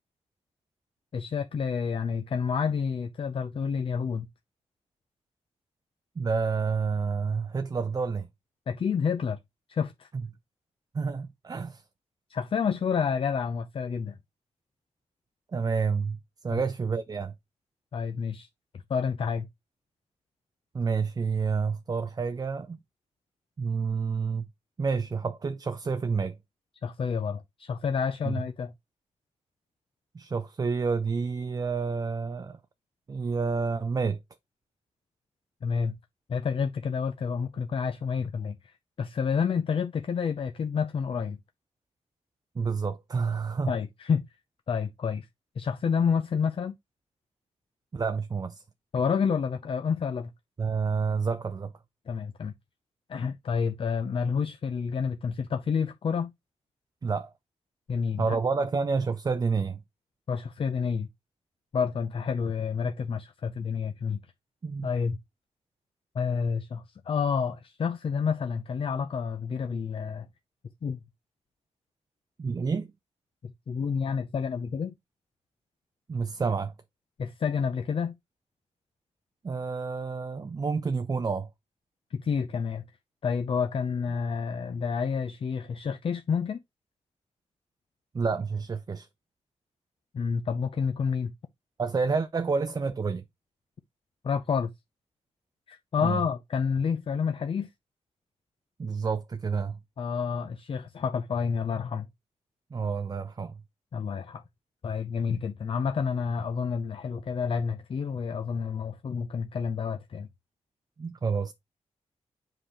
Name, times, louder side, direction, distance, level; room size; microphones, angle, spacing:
voice 1, 1.1-4.3 8.7-9.4 9.7-10.1 12.3-14.2 16.5-16.6 17.9-18.5 18.9-19.5 26.8-28.7 35.6-35.9 36.3-41.4 43.7-44.3 44.7-45.3 45.6-46.7 48.9-50.3 52.1-52.5 53.1-56.3 57.9-58.4 60.3-61.1 61.7-64.2 64.8-65.2 66.1-70.3 70.8-71.0 73.4-74.9 77.2-78.2 82.1-82.8 83.2-86.6 90.1-91.3 94.2-94.7 95.7-97.7 100.0-102.1 103.9-104.4 104.8-110.3, left 6 dB, 50° left, 0.6 m, -29 dB
voice 2, 6.2-8.3 10.9-11.8 15.5-16.2 16.4-17.3 20.7-22.8 23.6-24.5 24.8-26.4 28.2-28.4 30.1-32.6 33.1-34.2 42.5-43.7 47.9-48.6 50.6-51.7 57.0-57.3 58.2-59.8 64.6-64.9 72.4-72.9 76.1-76.7 79.4-81.5 88.1-89.1 91.8-93.2 96.0-96.2 98.8-99.8 102.7-103.6 111.0-111.5, right 5 dB, 35° right, 0.5 m, -29 dB
7.6 x 5.0 x 3.0 m
wide cardioid pair, 115°, 12 cm